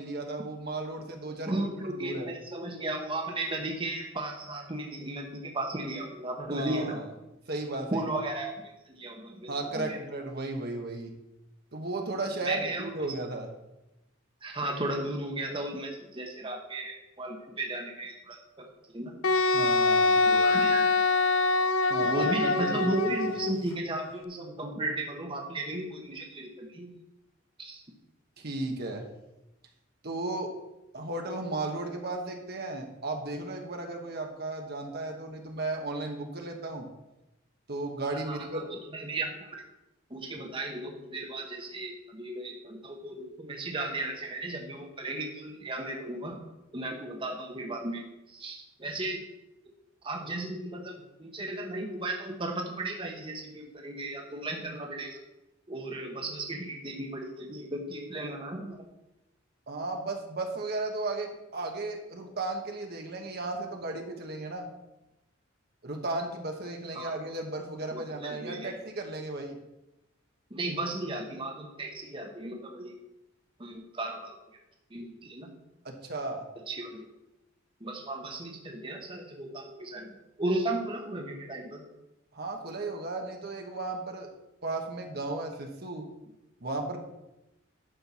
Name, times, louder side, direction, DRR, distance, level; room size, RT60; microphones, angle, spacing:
voice 1, 0.0-1.6 2.0-2.3 6.5-7.0 7.5-8.0 9.5-11.1 11.7-13.5 19.5-20.2 21.9-22.9 28.4-29.1 30.0-30.5 30.9-36.9 37.7-38.6 59.7-64.7 65.8-69.6 75.8-76.4 82.3-84.3 84.6-86.1 86.6-87.0, right 2 dB, 50° right, 2 dB, 1.2 m, -35 dB
voice 2, 1.5-7.1 7.9-8.5 8.8-10.0 12.4-12.9 14.4-18.7 18.9-19.2 20.2-20.9 22.0-26.9 27.6-27.8 38.1-39.6 40.1-46.4 46.7-49.2 50.0-55.2 55.7-58.9 66.9-67.1 67.9-68.8 70.5-72.9 73.6-74.4 74.9-75.6 76.7-77.1 77.8-81.9, right 2 dB, 25° right, 1 dB, 1.2 m, -35 dB
Wind instrument woodwind instrument, 19.2-23.5, left 3 dB, 85° left, 0.5 m, -24 dB
11.0 x 6.7 x 4.3 m, 0.94 s
head